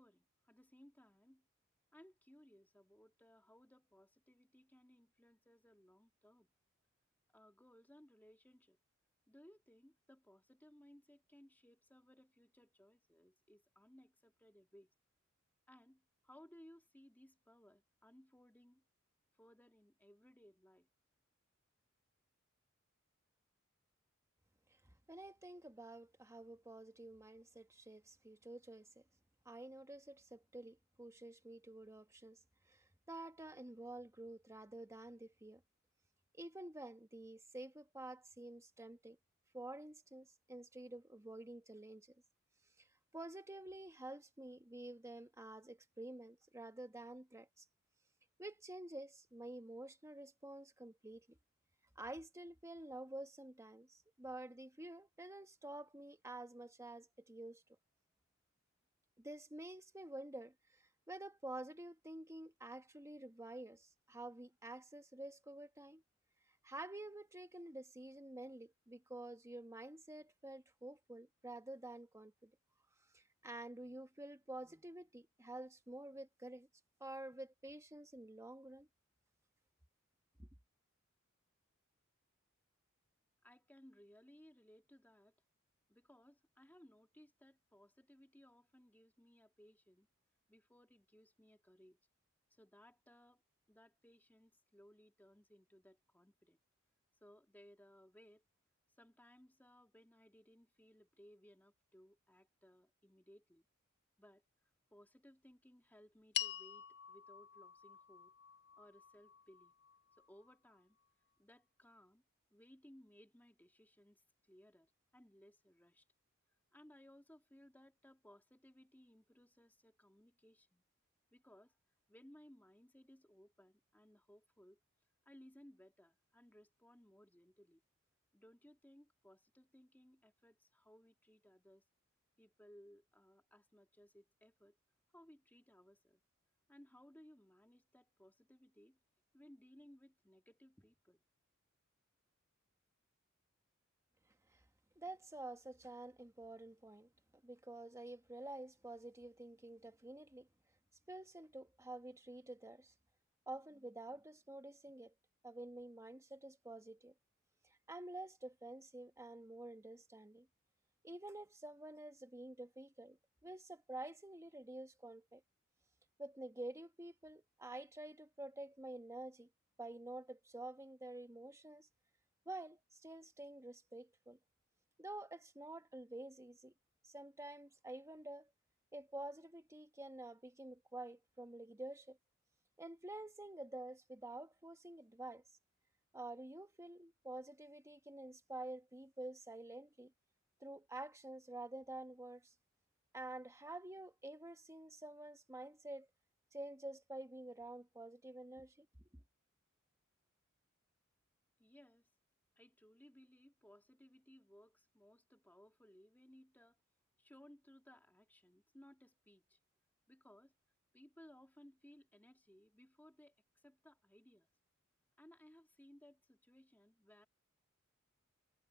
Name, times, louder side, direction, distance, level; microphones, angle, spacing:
voice 1, 0.0-1.5 1.9-6.5 7.3-8.8 9.3-14.9 15.7-18.8 19.4-20.9 83.4-85.4 85.9-90.1 90.5-92.0 92.5-93.4 93.7-96.6 97.2-98.4 99.0-103.7 104.2-104.4 104.9-108.3 108.8-109.7 110.2-111.0 111.4-112.2 112.5-116.1 116.7-120.8 121.3-121.8 122.1-124.8 125.3-127.8 128.3-131.8 132.4-134.8 135.1-136.2 136.7-139.0 139.3-141.2 201.6-202.1 202.6-206.8 207.2-209.6 210.1-210.5 210.9-214.5 215.2-217.3, equal, 10° left, 2.1 m, -64 dB
voice 2, 25.1-28.9 29.4-32.4 32.7-35.6 36.4-39.2 39.5-42.1 42.8-42.9 43.1-47.6 48.4-51.3 51.9-57.6 59.2-66.0 66.6-72.5 73.1-76.7 77.0-78.9 80.4-80.5 144.5-144.6 145.0-147.1 147.4-150.5 151.1-152.9 153.5-155.1 155.4-157.1 157.6-160.5 161.0-163.2 163.4-165.4 166.2-169.5 169.8-171.9 172.5-174.4 175.0-176.7 177.0-178.5 178.9-182.2 182.8-185.4 186.1-190.1 190.6-192.5 193.1-196.1 196.5-198.9, right 2 dB, 15° right, 1.3 m, -50 dB
sound 1, 106.3-110.8, left 12 dB, 55° left, 0.5 m, -47 dB
head